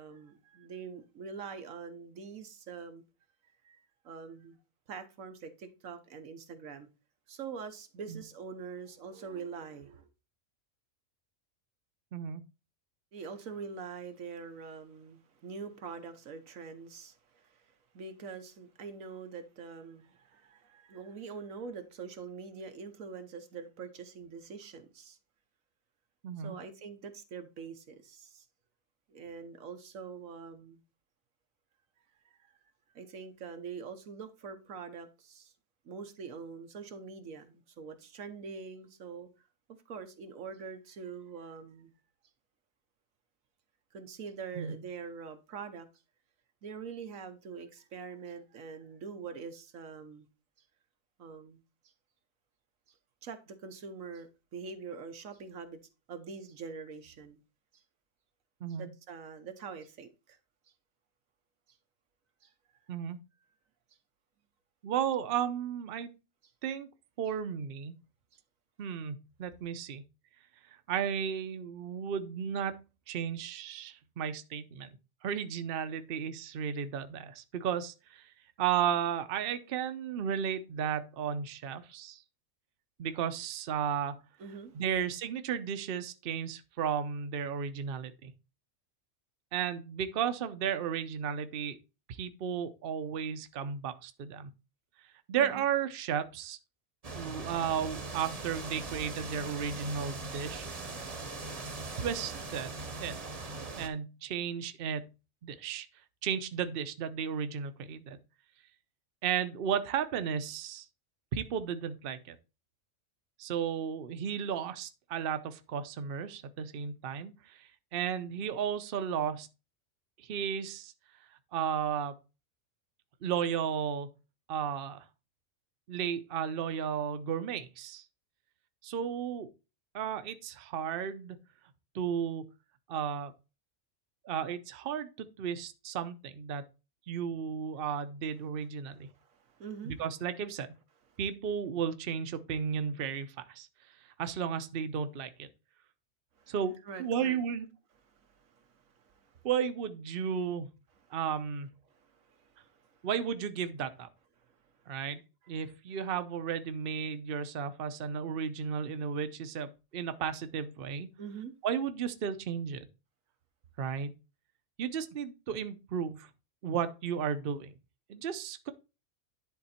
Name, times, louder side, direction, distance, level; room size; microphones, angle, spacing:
voice 1, 0.0-3.0 3.6-3.8 4.0-4.6 4.9-6.9 7.3-10.1 13.1-25.2 26.4-28.4 29.1-30.8 32.2-32.5 32.9-35.5 35.8-39.3 39.9-41.9 43.9-45.9 46.6-50.3 51.2-51.6 53.2-55.8 56.1-57.4 57.7-57.8 58.8-60.4 62.4-62.5 84.4-84.8 95.4-95.6 139.2-139.9 146.4-146.5 146.8-147.4 148.1-149.4 151.1-151.2 151.9-153.1 154.5-154.6 154.8-155.0 155.4-155.6 161.2-161.5, right 5 dB, 90° right, 1.4 m, -44 dB
voice 2, 26.2-26.6 44.5-44.7 58.6-58.9 62.9-63.2 64.8-66.1 66.6-66.9 67.2-67.9 68.8-70.0 70.9-72.7 73.1-75.0 75.2-78.3 78.6-82.2 83.0-84.2 84.7-88.3 89.5-91.8 92.1-94.5 95.3-96.6 97.1-100.7 102.0-102.7 103.0-103.1 103.8-105.1 105.4-105.9 106.2-108.2 109.2-110.9 111.3-112.4 113.4-119.5 120.2-120.9 121.5-122.1 123.2-124.1 124.5-125.1 125.9-128.0 128.8-129.5 129.9-131.4 131.9-132.4 132.9-133.3 134.2-136.6 137.1-139.1 139.8-140.7 141.2-143.7 144.2-145.5 146.5-147.7 149.4-150.7 151.1-151.7 153.0-154.1 154.9-155.2 155.5-161.1 161.6-162.9 163.8-164.1 164.8-166.3 166.6-167.7 168.1-168.7, right 8 dB, 50° right, 0.8 m, -34 dB
sound 1, 97.0-103.9, right 3 dB, 30° right, 1.0 m, -40 dB
10.5 x 3.8 x 4.2 m
omnidirectional pair, 1.4 m